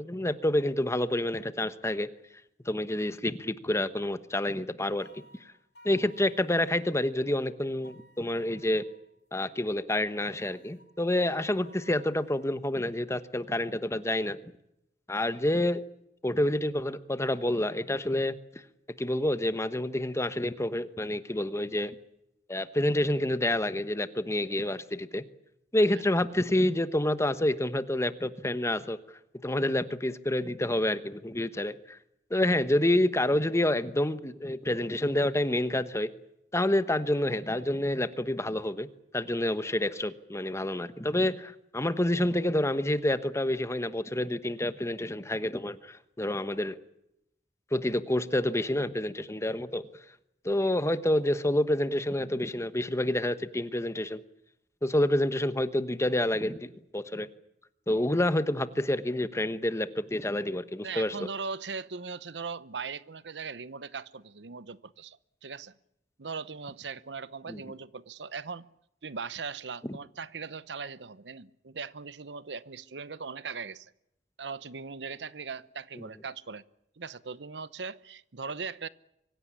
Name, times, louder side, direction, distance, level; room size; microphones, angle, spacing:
voice 1, 0.0-2.1 2.6-5.1 5.8-8.8 9.3-14.4 15.1-15.8 16.2-18.4 19.0-21.9 22.5-25.2 25.7-29.0 29.4-32.0 32.3-36.1 36.5-38.9 39.1-46.8 47.7-49.8 50.4-54.2 54.8-57.3 57.9-61.1 67.5-67.6, left 1 dB, 15° left, 1.1 m, -28 dB
sound 1, 5.0-7.1 7.8-9.1 10.4-12.6, right 1 dB, 70° left, 2.6 m, -58 dB
voice 2, 60.8-65.8 66.2-68.7 69.0-73.9 74.4-76.6 77.0-78.9, right 5 dB, 85° right, 0.9 m, -39 dB
24.5 x 16.5 x 9.9 m
head